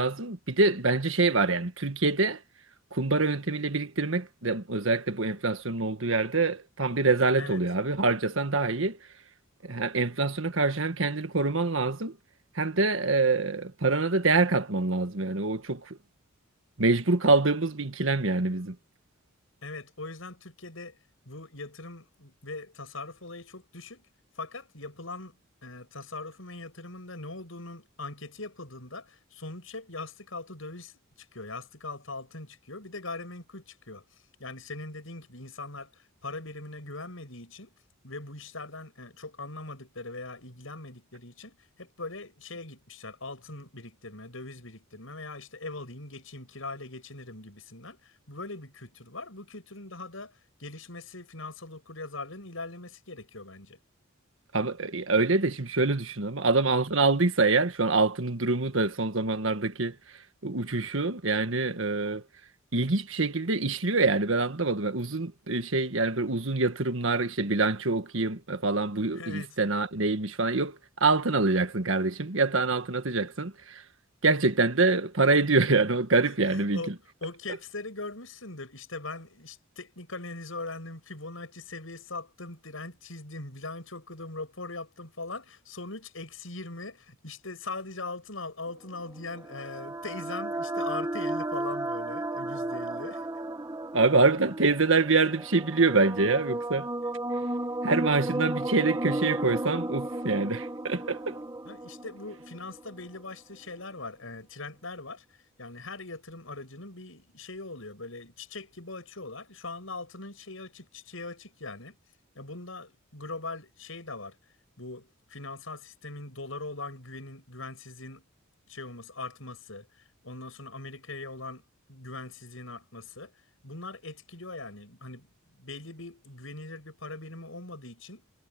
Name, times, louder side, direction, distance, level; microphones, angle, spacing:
voice 1, 0.0-2.4 2.9-9.0 9.6-12.2 12.5-16.0 16.8-18.8 54.5-60.0 60.4-62.2 62.7-73.8 74.2-76.9 93.9-96.9 97.8-101.4, right 3 dB, 70° right, 1.6 m, -25 dB
voice 2, 19.6-21.0 21.3-24.1 24.4-34.0 34.4-37.7 38.0-53.8 69.2-69.6 76.5-76.9 77.2-93.2 101.6-105.2 105.6-112.0 112.3-114.4 114.8-118.2 118.7-121.6 121.9-123.3 123.6-125.3 125.6-128.2, left 3 dB, 75° left, 7.5 m, -41 dB
sound 1, 88.9-103.1, right 1 dB, 20° right, 1.3 m, -34 dB
head